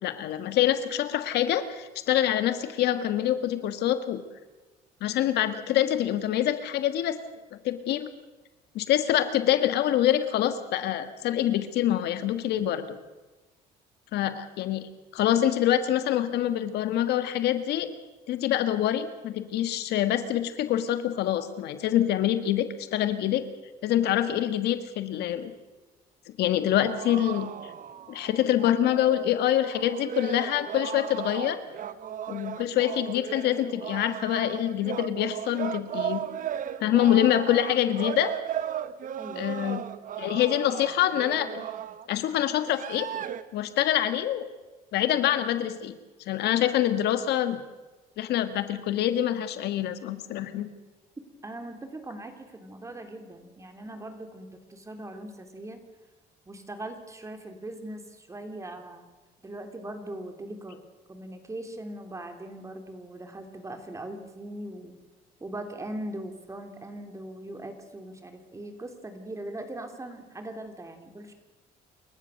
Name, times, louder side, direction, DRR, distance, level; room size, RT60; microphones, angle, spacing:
voice 1, 0.0-4.2 5.0-7.2 7.5-8.1 8.7-13.0 14.1-17.9 18.3-23.4 23.8-25.5 26.4-27.7 28.1-31.6 32.3-36.2 36.8-38.3 39.4-39.8 40.2-41.6 42.1-43.1 43.5-44.5 44.9-45.9 46.3-47.6 48.2-50.7, left 11 dB, 75° left, 10 dB, 1.6 m, -25 dB
sound 1, 26.8-42.1 42.7-43.4, right 10 dB, 50° right, 1.1 m, -36 dB
voice 2, 39.2-39.5 51.4-55.8 56.5-59.0 59.4-60.8 61.1-65.0 65.4-71.3, right 1 dB, 20° right, 6 dB, 3.2 m, -40 dB
28.0 x 15.0 x 6.5 m, 1.2 s
cardioid pair, 110°, 17 cm